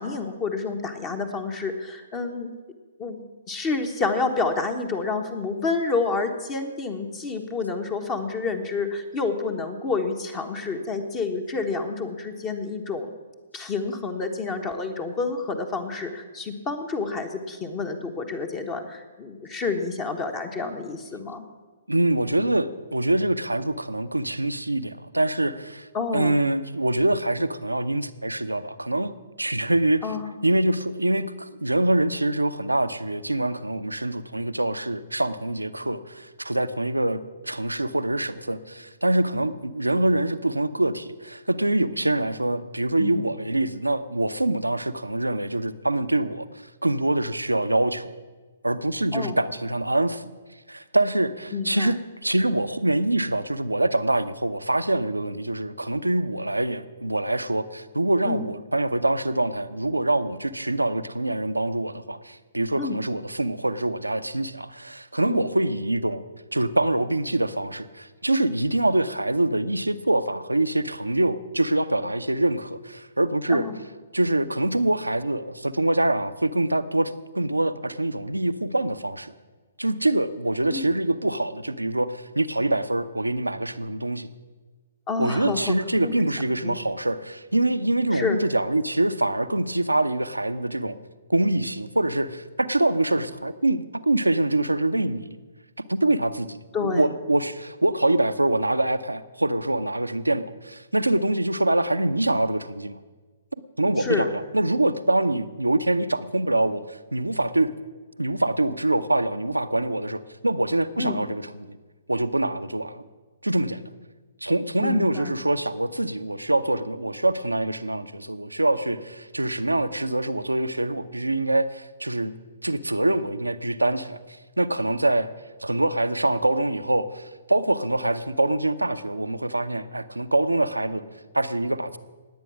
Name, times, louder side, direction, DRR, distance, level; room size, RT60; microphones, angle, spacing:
voice 1, 0.0-2.5 3.0-3.2 3.5-13.1 13.5-21.4 25.9-26.4 30.0-30.3 43.0-43.2 49.1-49.4 51.5-51.9 58.2-58.4 62.8-63.0 65.3-65.4 73.5-73.8 80.7-80.9 85.1-85.7 86.0-86.1 86.6-86.8 88.1-88.4 96.7-97.1 104.0-104.3 111.0-111.2 114.8-115.3, left 4 dB, 25° left, 6 dB, 1.2 m, -29 dB
voice 2, 21.9-30.0 30.4-46.5 46.8-48.1 48.6-50.3 50.7-66.2 66.5-73.6 74.1-79.3 79.8-84.3 85.2-91.0 91.3-95.3 95.9-103.0 103.8-107.7 108.2-111.8 112.1-113.0 113.4-113.9 114.4-122.3 122.6-124.2 124.6-125.3 125.6-131.0 131.3-132.0, right 1 dB, 90° right, 12 dB, 0.7 m, -24 dB
20.0 x 8.5 x 6.2 m, 1.4 s
figure-of-eight pair, 125°, 0 cm